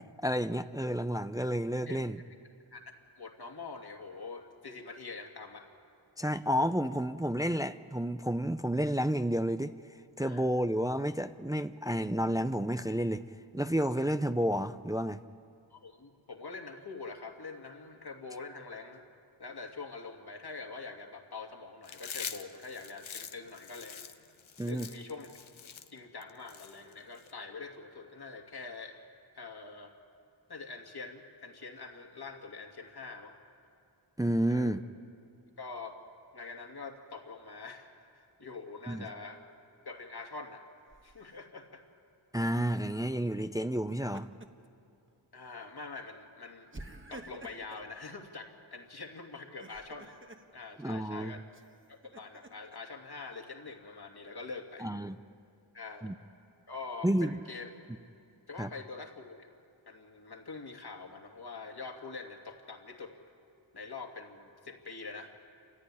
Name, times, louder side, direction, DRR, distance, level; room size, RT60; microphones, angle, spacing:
voice 1, 0.2-2.2 6.2-9.7 10.2-13.2 13.5-15.2 24.6-24.9 34.2-34.8 38.9-39.1 42.3-44.3 50.8-51.3 54.8-55.2 56.0-56.1 57.0-57.4 58.6-58.7, equal, 10° right, 11 dB, 0.5 m, -30 dB
voice 2, 3.2-5.7 10.2-10.4 14.0-14.1 15.7-19.0 19.4-24.1 24.7-25.3 25.6-29.0 29.3-29.9 30.5-33.3 34.5-34.8 35.6-36.0 36.3-39.5 39.8-40.7 41.0-41.8 45.3-46.7 47.1-50.1 50.5-51.4 51.9-54.9 55.7-56.1 56.7-57.7 58.5-59.5 59.9-63.1 63.7-65.3, left 4 dB, 55° left, 3 dB, 2.6 m, -45 dB
Chewing mastication, 21.8-27.3, left 7 dB, 80° left, 1.1 m, -44 dB
Laughter, 40.9-41.4 43.7-44.7 45.1-45.3 46.7-47.9 49.4-50.5 51.5-52.8, right 2 dB, 25° right, 1.4 m, -50 dB
28.0 x 14.5 x 9.9 m, 2.5 s
wide cardioid pair, 65°, 46 cm